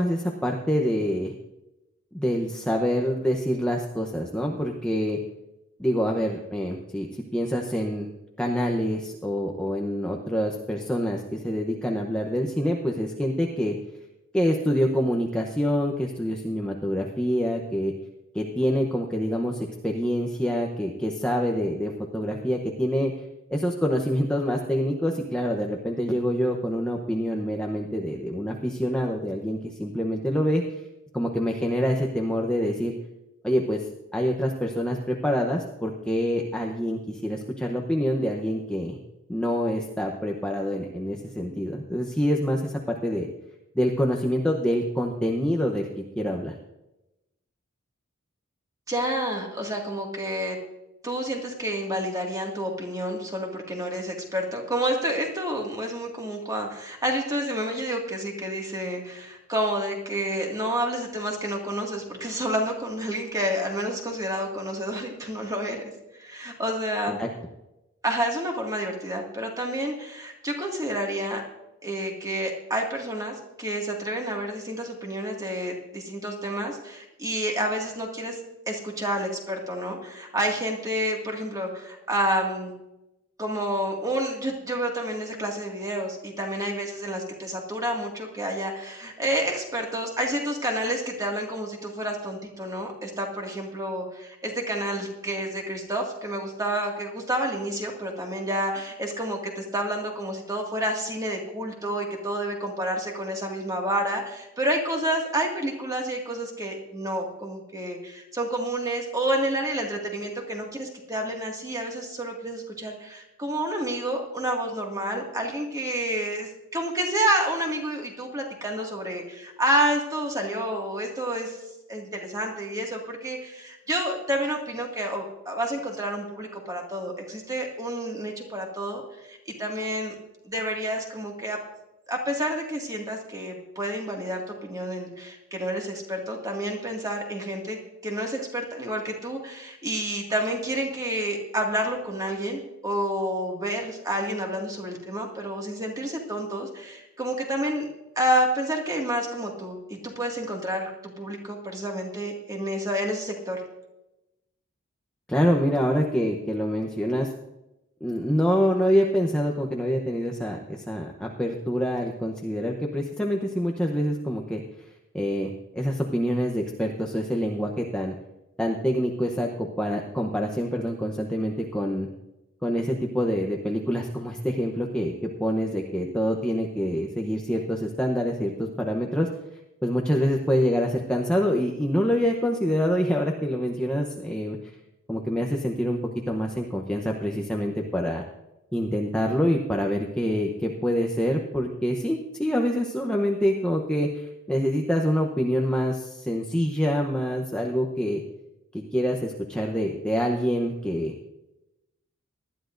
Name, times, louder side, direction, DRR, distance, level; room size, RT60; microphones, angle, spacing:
voice 1, 0.0-1.3 2.1-5.2 5.8-8.1 8.4-13.8 14.3-17.9 18.3-23.1 23.5-30.6 31.1-32.9 33.4-33.8 34.1-39.0 39.3-43.3 43.7-46.5 67.2-67.3 155.3-157.3 158.0-164.6 165.1-168.1 168.6-172.1 172.6-179.3 179.8-184.6 185.1-186.0 186.3-188.2 188.7-198.2 198.7-201.1, equal, 5° left, -1 dB, 0.8 m, -26 dB
voice 2, 48.9-50.6 51.0-65.8 66.1-67.2 68.0-71.4 71.8-78.4 78.7-82.7 83.4-121.6 121.9-130.2 130.4-131.6 132.1-137.8 138.0-147.9 148.2-153.6, right 1 dB, 15° right, 1 dB, 2.1 m, -29 dB
19.5 x 12.5 x 2.6 m, 0.92 s
head